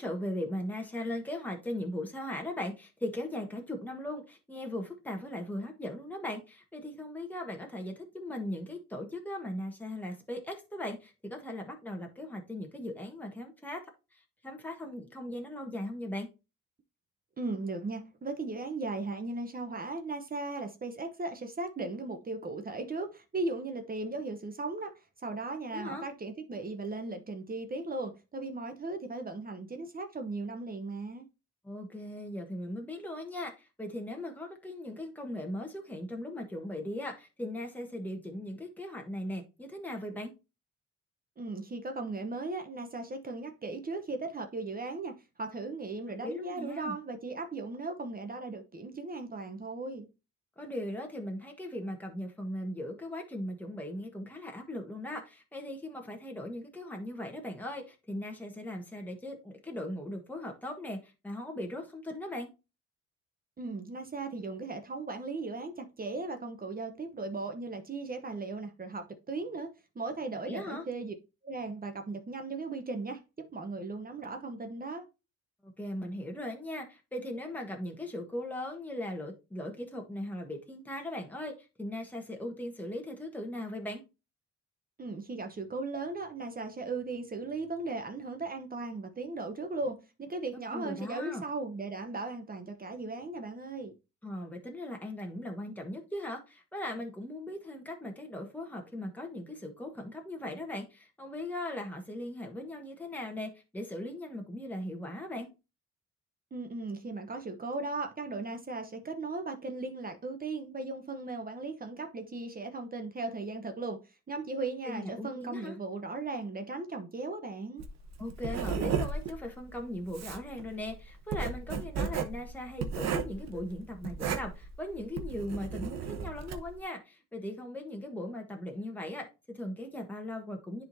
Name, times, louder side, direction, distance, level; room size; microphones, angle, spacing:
voice 1, 0.0-13.8 14.1-16.3 25.7-26.1 31.6-40.3 46.2-46.9 50.6-62.5 70.5-70.8 75.6-84.0 90.7-91.4 94.2-105.5 114.8-115.8 118.2-130.8, left 1 dB, 5° left, 1.4 m, -39 dB
voice 2, 17.4-24.9 25.2-31.3 41.4-50.1 63.6-69.7 69.9-71.1 71.4-75.1 85.0-93.9 106.5-114.0 114.3-117.8, right 3 dB, 30° right, 1.0 m, -37 dB
Writing, 117.8-126.7, right 6 dB, 60° right, 1.0 m, -35 dB
10.5 x 3.8 x 2.7 m
cardioid pair, 90°, 30 cm